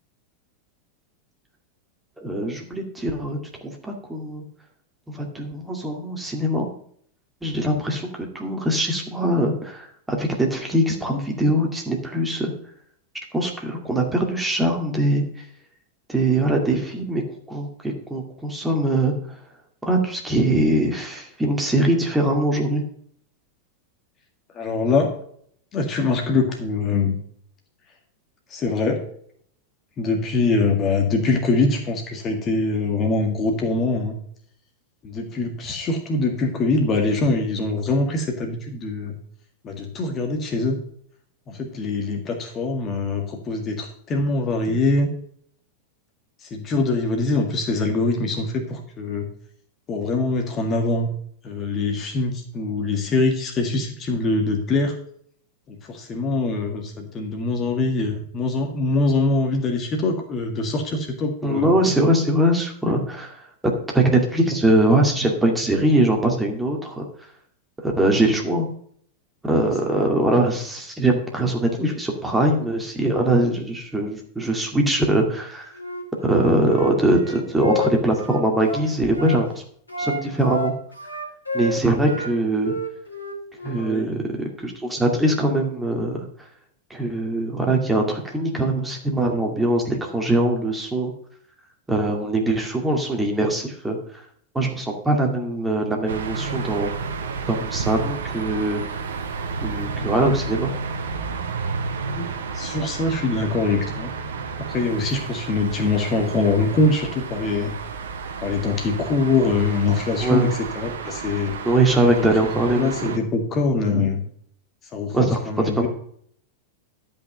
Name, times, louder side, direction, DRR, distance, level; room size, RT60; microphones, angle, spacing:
voice 1, 2.2-3.4 3.6-4.4 5.1-6.7 7.4-12.5 13.3-15.2 16.1-17.2 17.5-19.4 19.8-22.8 44.7-44.8 61.4-63.3 63.9-67.0 67.8-68.7 69.4-75.7 76.2-79.6 80.0-80.7 81.5-82.7 83.6-86.3 86.9-91.1 91.9-94.2 94.5-96.9 97.5-98.8 99.6-100.7 110.2-110.5 111.6-113.2 115.1-115.9, right 1 dB, 10° right, 1 dB, 2.3 m, -22 dB
voice 2, 24.5-25.1 25.7-27.2 28.5-29.0 30.0-34.2 35.0-39.2 39.6-40.8 41.5-45.1 46.4-49.3 49.9-51.1 51.4-54.9 55.7-61.7 69.9-70.1 83.8-84.2 102.1-102.3 102.5-104.1 104.7-107.7 108.4-111.5 112.2-114.2 114.9-115.9, left 3 dB, 30° left, 2 dB, 1.9 m, -23 dB
Wind instrument woodwind instrument, 75.8-79.4 79.9-82.3 82.6-83.9, left 1 dB, 85° left, 1.7 m, -30 dB
sound 1, 96.1-113.2, right 4 dB, 60° right, 1.0 m, -31 dB
12.0 x 5.5 x 6.5 m, 0.62 s
figure-of-eight pair, 90°, 0 cm